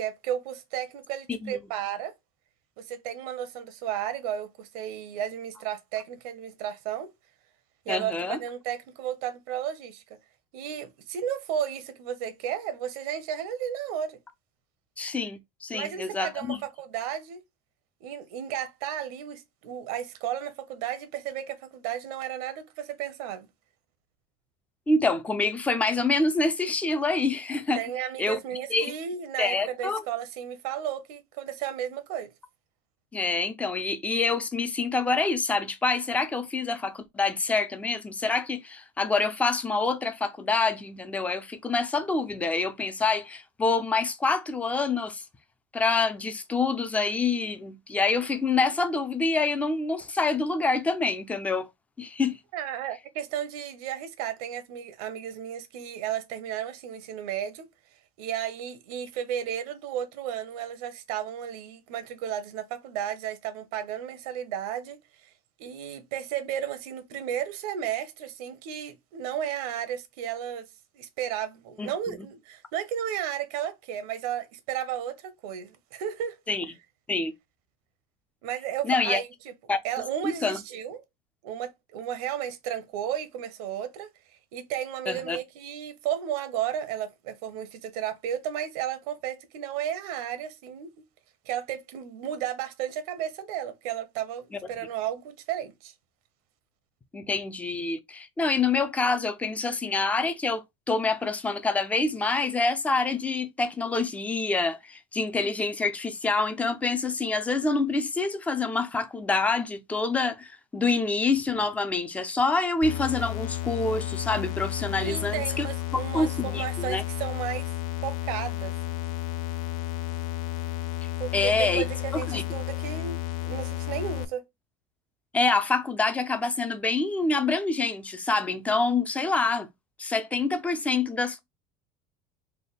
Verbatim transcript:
é porque o curso técnico ele te Sim. prepara, você tem uma noção da sua área, igual eu cursei administração, técnica e administração, e agora estou Aham. fazendo um técnico voltado para logística. E se não for isso que você quer, você já enxerga ali na hora. Sim, sim, Imagina você pegar uma exatamente. faculdade, e engatar ali o es- o- a escola na faculdade e perceber que a faculdade não era nada do que você pensava. Então, comigo foi mais ou menos nesse estilo aí. Tem Eu amigas minhas fiquei que na época da certo. escola assim me falou que aconteceu a mesma coisa. É, então, e, e eu me sinto agora isso, sabe? Tipo, ai, será que eu fiz a faculdade certa mesmo? Será que agora eu faço uma outra faculdade, entendeu? Aí eu fico nessa dúvida. Aí eu penso, ai, vou mais quatro anos pra, de estudos aí, e aí eu fico nessa dúvida e aí eu não, não saio do lugar também, entendeu? Ah, é questão de, de arriscar. Tem as mi- amigas minhas que elas terminaram assim o ensino médio e aí em fevereiro do outro ano elas já estavam ali matriculadas na faculdade, já estavam pagando mensalidade e perceberam assim no primeiro semestre assim que não é a área que elas esperavam. Não, Uhum. não é que não é a área que ela quer, mas ela esperava outra coisa. Sim, sim. Mas eu, Não, fa- e aí aí, tipo, vai ela, uma explicando. desistiu, uma, uma realmente trancou e começou outra. E tem uma amiga Aham. minha que formou agora, ela é- formou em fisioterapeuta, mas ela confessa que não é a área, assim, que ela teve que mudar bastante a cabeça dela, porque ela estava esperando algo diferente. Entendi. Não, e no meu caso, eu penso assim, a área que eu tô me aproximando cada vez mais é essa área de tecnologia, de inteligência artificial. Então eu penso assim, às vezes eu não preciso fazer uma faculdade toda do início novamente. É só eu ir fazendo alguns cursos, sabe, E profissionalizantes tem que eu umas, vou umas conseguindo, formações né? que são mais focadas, porque tem É, coisa que isso a eu gente vejo. estuda que a gente nem usa. É, a faculdade acaba sendo bem abrangente, sabe? Então, sei lá, setenta por cento das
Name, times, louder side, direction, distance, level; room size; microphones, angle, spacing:
voice 1, 0.0-2.1 2.8-7.1 7.9-10.0 10.5-14.2 15.7-17.4 18.0-23.5 27.8-32.3 52.5-57.7 58.2-65.3 65.6-70.7 70.9-76.4 78.4-79.5 79.8-81.0 81.4-90.9 91.4-95.9 115.0-117.7 118.0-119.0 121.2-124.4, right 10 dB, 80° right, 0.8 m, -33 dB
voice 2, 7.9-8.4 15.0-16.6 24.9-27.8 28.2-28.4 28.7-28.9 29.4-30.0 33.1-45.2 45.7-51.7 52.0-52.4 71.8-72.2 76.5-76.6 77.1-77.3 78.8-79.2 79.7-79.8 80.4-80.6 85.1-85.4 97.1-115.7 115.9-117.0 121.3-121.8 122.3-122.4 125.3-129.7 130.0-131.4, left 3 dB, 10° left, 0.3 m, -26 dB
sound 1, 112.8-124.2, left 14 dB, 80° left, 0.4 m, -32 dB
3.4 x 2.1 x 4.0 m
cardioid pair, 150°, 19 cm